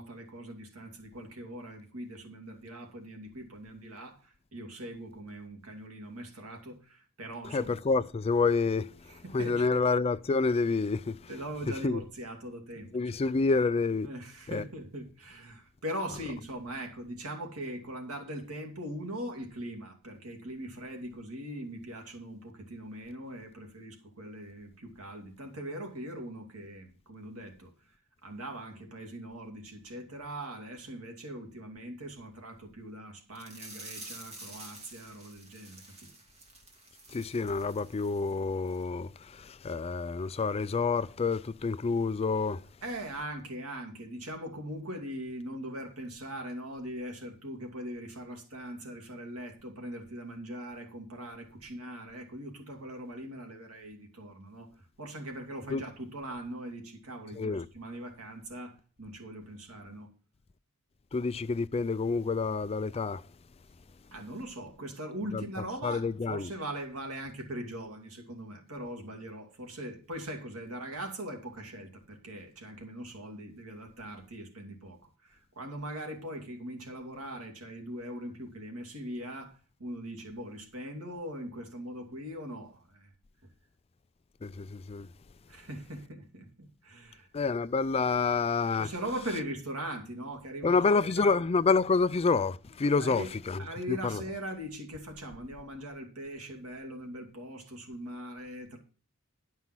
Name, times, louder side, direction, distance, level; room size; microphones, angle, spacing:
voice 1, 0.0-7.7 9.1-9.8 11.3-13.3 14.0-27.7 28.2-35.8 42.8-54.7 55.0-60.1 64.1-83.1 85.5-87.3 88.8-91.4 93.0-93.3 93.6-98.8, right 1 dB, 90° right, 2.5 m, -41 dB
voice 2, 7.5-8.9 9.3-11.2 11.8-12.0 12.9-14.1 14.5-14.6 37.1-42.6 55.7-55.8 57.4-57.7 61.1-63.2 65.3-65.4 65.8-66.5 84.4-85.1 87.3-88.9 90.6-93.6 93.9-94.2, left 4 dB, 30° left, 0.4 m, -28 dB
sound 1, 33.4-38.4 38.7-38.8 39.2-39.3, right 2 dB, 30° right, 2.3 m, -49 dB
11.5 x 5.6 x 6.1 m
head